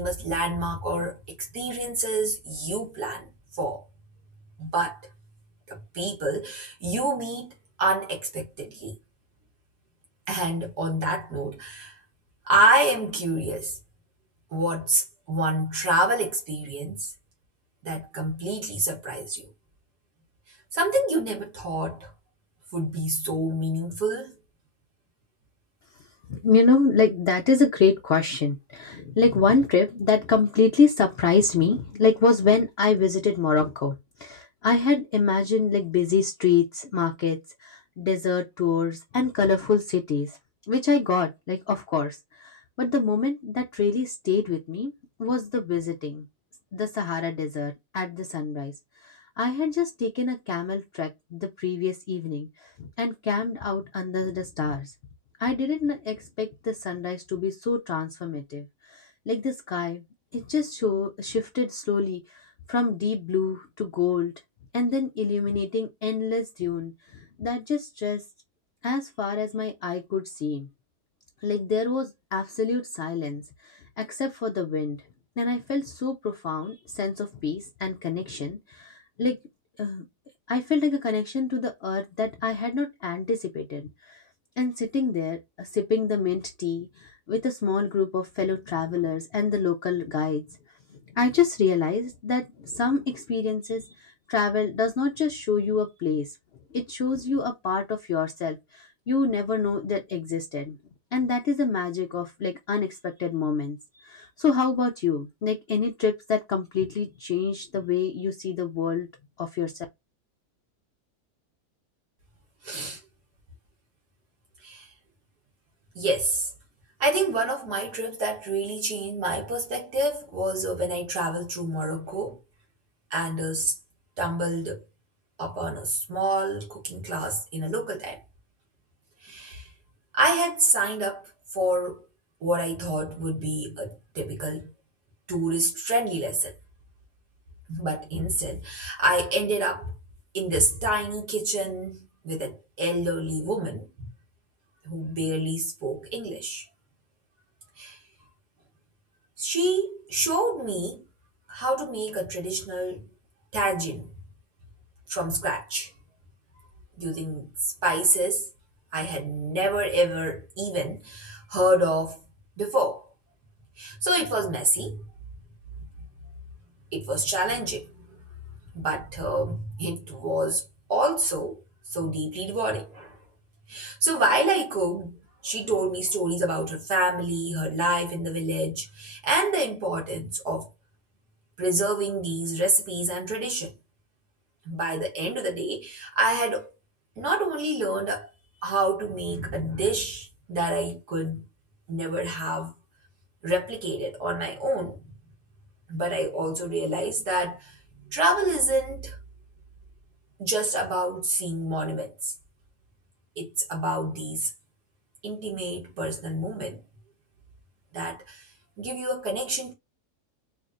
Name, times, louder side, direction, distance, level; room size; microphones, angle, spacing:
voice 1, 0.0-3.3 3.6-3.8 4.6-5.0 5.7-7.5 7.8-9.0 10.3-12.0 12.5-13.8 14.5-17.1 17.8-19.4 20.5-22.1 22.7-24.3 112.6-113.0 114.6-114.9 116.0-116.5 117.0-122.4 123.1-123.8 124.2-124.8 125.4-128.2 129.2-129.7 130.1-131.2 131.5-132.0 132.4-134.7 135.3-136.5 137.7-139.9 140.3-143.9 144.9-146.6 147.8-148.0 149.4-151.0 151.5-153.1 153.5-154.1 155.1-155.9 157.0-157.5 157.8-158.5 158.9-162.2 162.6-163.1 163.8-165.0 166.9-168.2 168.7-170.6 170.9-171.6 171.9-173.2 173.7-180.7 181.6-183.7 184.7-186.7 187.2-188.3 188.6-191.4 191.9-192.7 193.4-195.0 195.9-197.8 198.1-199.2 200.4-202.3 203.4-204.5 205.2-206.8 207.9-208.5 208.8-209.7, right 1 dB, 70° right, 1.8 m, -27 dB
voice 2, 26.3-40.4 40.7-44.9 45.2-46.2 46.7-48.7 49.0-54.9 55.4-60.0 60.3-64.3 64.7-68.2 68.8-70.7 71.4-75.0 75.4-79.4 79.8-80.0 80.5-84.2 84.6-90.4 91.2-96.3 96.7-100.8 101.1-103.8 104.0-109.1 109.4-109.7, left 5 dB, 75° left, 0.5 m, -26 dB
4.4 x 2.6 x 2.5 m
omnidirectional pair, 1.7 m